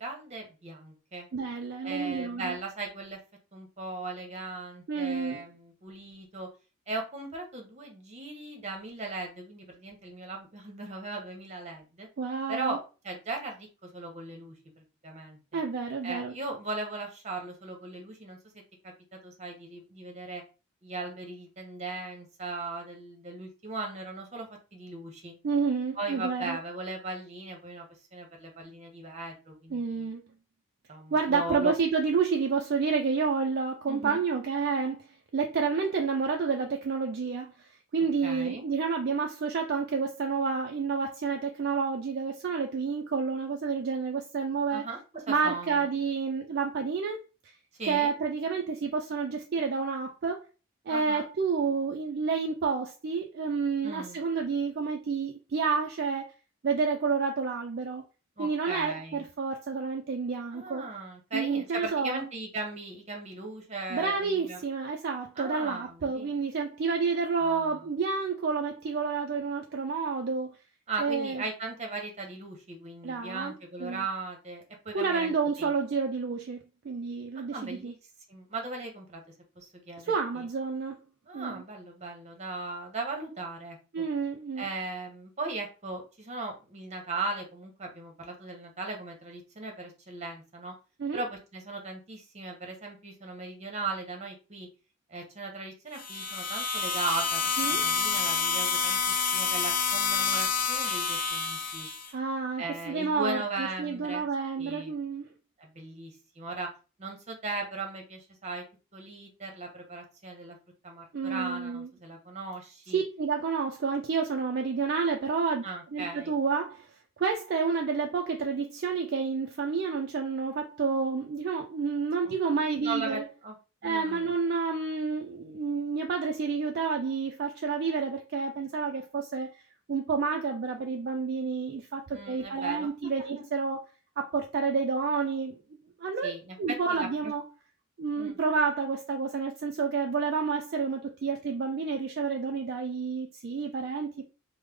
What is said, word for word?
calde e bianche. Belle, Ehm, bella, meravigliose. sai quell'effetto un po' Mh-mh. elegante, mhmm, pulito. E ho comprato due giri da mille LED, quindi praticamente il mio lab albero aveva duemila LED, Wow. però ceh già era ricco solo con le luci È praticamente. vero, è Ehm, vero. io volevo lasciarlo solo con le luci, non so se ti è capitato, sai, di ri di vedere gli alberi di tendenza del dell'ultimo anno, erano solo fatti di luci. Mh-mh, Poi è vabbè, vero. avevo le palline, poi una passione per le palline di vetro, quindi Mh. insomma Guarda, a lo lo proposito di luci ti posso dire che io ho il Mh-mh. compagno che è letteralmente innamorato della tecnologia, quindi Okay. diciamo abbiamo associato anche questa nuova innovazione tecnologica che sono le Twinkle, una cosa del genere, queste nuove Ah-ah, cosa marca sono? di lampadine che Sì. praticamente si possono gestire da un'app e Ah-ah. tu in le imposti, uhm, a Mh. seconda di come ti piace vedere colorato l'albero. Quindi non è per Okay. forza solamente in bianco. Ah, Mhmm, cari che cioè ne so praticamente gli cambi gli cambi luce, quindi ga Bravissima, esatto, ah, dall'app. vedi? Quindi se ti va di vederlo Ah. bianco, lo metti colorato in un altro modo. Ah, quindi Ehm hai tante varietà di luci quindi, Brava, bianche, mh. colorate e puoi Pur cambiare avendo anche un i solo giro di luci, quindi lo Ah, decidi tu. bellissimo. Ma dove le hai comprate se posso Su chiederti? Amazon. Ah, Mh. bello, bello, da da valutare, ecco. Mh, mh. Ehm, poi ecco, ci sono il Natale, comunque abbiamo parlato del Natale come tradizione per eccellenza, no, però Mh-mh. poi ce ne sono tantissime, per esempio io sono meridionale, da noi qui, ehm, c'è una tradizione a cui mi sono tanto legata, perché da Mh-mh. bambina la vivevo tantissimo, che è la commemorazione dei defunti. Ah, festa Ehm, dei il due morti, sì, due novembre, novembre, sì, mh. è bellissimo. Ora non so te, però a me piace, sai, tutto l'iter, la preparazione della frutta martorana, non Mh. so se la Sì, conosci. la conosco, anch'io sono meridionale, però a Ah, differenza okay. tua, questa è una delle poche tradizioni che in famiglia non ci hanno fatto diciamo, mhmm, non dico mai Non l'ave vivere, o eh, ma mh. non mhmm, mio padre si rifiutava di farcela vivere perché pensava che fosse un po' macabra per i bambini il fatto che Mh, i è vero. parenti venissero a portare dei doni. A Sì, in noi un po' effetti la fru l'abbiamo, mhmm, mh. provata questa cosa, nel senso che volevamo essere come tutti gli altri bambini e ricevere doni dai zii, parenti.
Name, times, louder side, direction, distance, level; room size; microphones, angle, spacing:
voice 1, 0.0-1.3 1.8-3.2 3.5-6.5 6.9-12.1 12.5-12.8 13.0-15.6 16.0-18.4 18.8-20.4 20.8-25.4 25.9-27.9 28.1-30.1 30.9-31.7 33.9-34.2 38.2-38.7 44.7-45.0 45.3-45.9 47.8-48.1 50.9-51.3 53.8-54.2 58.4-59.3 60.5-64.6 65.4-66.3 67.4-67.8 70.9-75.7 77.3-78.0 78.3-79.2 79.6-80.5 81.3-84.0 84.6-90.7 91.1-94.7 95.1-97.4 97.7-101.9 102.6-104.3 104.6-104.9 105.6-106.7 107.0-108.6 108.9-110.6 110.8-113.0 115.6-116.4 122.2-122.3 122.8-123.5 123.8-124.3 132.1-132.9 136.2-137.1 138.2-138.4, right 3 dB, 30° right, 0.9 m, -38 dB
voice 2, 1.3-2.6 4.9-5.4 12.2-12.8 15.5-16.3 25.4-26.6 29.7-30.2 31.1-35.1 35.3-44.8 45.3-47.2 47.9-50.5 50.9-56.3 56.6-58.0 58.4-60.8 61.3-62.2 63.9-70.5 71.0-71.4 73.0-73.5 73.8-74.0 74.9-76.6 76.8-77.9 80.0-81.0 81.3-81.6 83.9-84.7 91.0-91.2 97.6-97.8 102.1-105.3 111.1-111.9 112.9-115.6 115.9-116.9 117.2-123.2 123.8-129.5 129.9-133.8 134.2-135.6 136.0-136.3 136.6-137.4 138.0-144.2, right 5 dB, 50° right, 0.4 m, -29 dB
sound 1, 95.9-102.1, left 5 dB, 40° left, 0.5 m, -28 dB
3.1 x 2.1 x 3.4 m
head